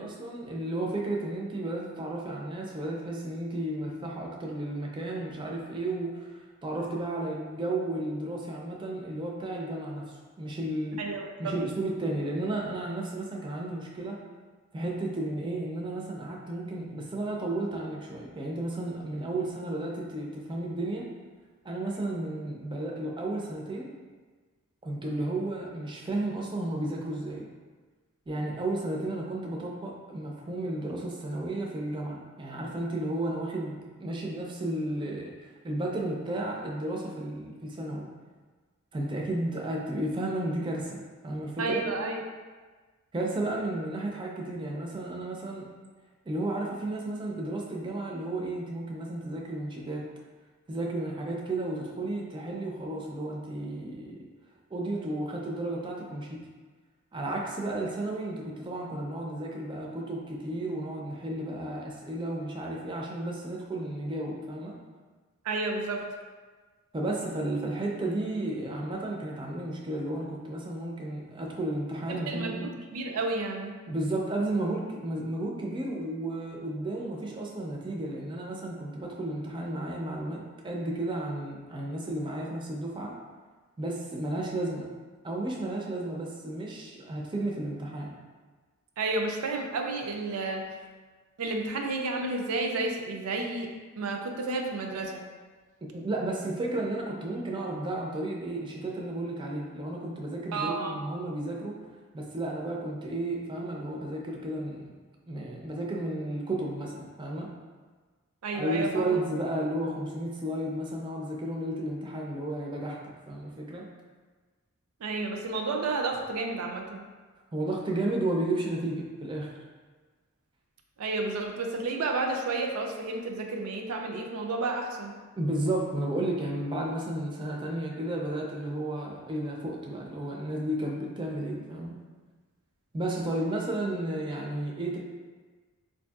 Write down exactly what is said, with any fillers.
اصلا اللي هو فكره ان انت بدات تتعرفي على الناس، بدات تحسي ان انت مرتاحه اكتر للمكان مش عارف ايه، وتعرفتي بقى على الجو الدراسي عامه اللي هو بتاع الجامعه نفسه، مش ال... ايوه مش بالظبط. الاسلوب التاني. لان انا انا عن نفسي مثلا كان عندي مشكله في حته ان ايه، ان انا مثلا قعدت ممكن، بس انا بقى طولت عنك شويه. يعني انت مثلا من اول سنه بدات ت- تفهمي الدنيا، انا مثلا من بدأ... لو اول سنتين كنت اللي هو مش فاهم اصلا هما بيذاكروا ازاي. يعني اول سنتين انا كنت بطبق مفهوم الدراسه الثانويه في الجامعه، يعني عارفه انت اللي هو انا واخد ماشي بنفس ال- الباترن بتاع الدراسه في ال- في الثانوي. فانت اكيد هتبقي فاهمه ان دي كارثه، فاهمه الفكره. ايوه ايوه. كارثه بقى من من ناحيه حاجات كتير. يعني مثلا انا مثلا اللي هو عارفه في ناس مثلا بدراسه الجامعه اللي هو ايه، انت ممكن مثلا تذاكري من شتات، تذاكري من حاجات كده وتدخلي تحلي وخلاص، اللي هو انت قضيت وخدت الدرجه بتاعتك ومشيتي. على عكس بقى الثانوي، انت كنت طبعا كنا بنقعد نذاكر بقى كتب كتير ونقعد نحل بقى اسئله ومش عارف ايه عشان بس ندخل نجاوب، فاهمه. ايوه بالظبط. فبس فال- فالحته دي عامه كانت عامله لي مشكله، اللي هو انا كنت مثلا ممكن ادخل الامتحان بذل مجهود اكون كبير قوي يعني. بالظبط ابذل مجهود مجهود كبير وقدامه مفيش اصلا نتيجه. لان انا مثلا كنت بدخل الامتحان معايا معلومات قد كده عن عن الناس اللي معايا في نفس الدفعه، بس ملهاش لازمه. او مش ملهاش لازمه، بس مش هتفيدني في الامتحان. ايوه مش فاهم قوي ال... الامتحان هيجي عامل ازاي زي زي ما كنت فاهم في المدرسه. لا بس الفكره ان انا كنت ممكن اعرف ده عن طريق الايه، الشتات اللي انا بقول لك عليها. لو انا كنت بذاكر اه زيهم ما اه. هم بيذاكروا، بس لا انا بقى كنت ايه، فاهمه اللي هو بذاكر كده من م- بذاكر من الكتب مثلا، فاهمه. ايوه او ايوه فاهمه. سلايدز بقى اللي هو خمسمية سلايد مثلا اقعد اذاكرهم ليله الامتحان، اللي هو يبقى جحتك، فاهم الفكره. ايوه بس الموضوع ده ضغط جامد عامه. هو ضغط جامد وما بيجيبش نتيجه في الاخر. ايوه بالظبط، بس هتلاقيك بقى بعد شويه خلاص فهمت تذاكر من ايه تعمل ايه في الموضوع بقى احسن. بالظبط، ما انا بقول لك يعني من بعد مثلا سنه تانية كده بدات اللي هو ايه ده، فقت بقى اللي هو الناس دي كانت بتعمل ايه، فاهم. بس طيب مثلا يعني ايه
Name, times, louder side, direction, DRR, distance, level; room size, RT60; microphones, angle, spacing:
voice 1, 0.0-11.0 11.4-14.2 14.7-21.1 21.6-23.9 24.8-27.5 28.3-38.1 38.9-41.8 43.1-45.7 46.3-50.1 50.7-54.2 54.7-56.5 57.1-64.7 66.9-72.7 73.9-83.1 83.8-84.9 85.2-88.1 95.9-101.8 102.1-104.9 105.3-107.5 108.5-113.9 117.5-119.5 125.4-132.0 132.9-135.0, right 1 dB, 20° right, -1 dB, 0.4 m, -33 dB
voice 2, 11.0-11.5 41.6-42.2 65.4-66.0 72.3-73.8 89.0-90.7 91.4-93.7 94.0-95.3 100.5-101.0 108.4-109.1 115.0-117.0 121.0-125.2, right 3 dB, 85° right, 2 dB, 0.4 m, -31 dB
4.4 x 2.6 x 2.3 m, 1.4 s
head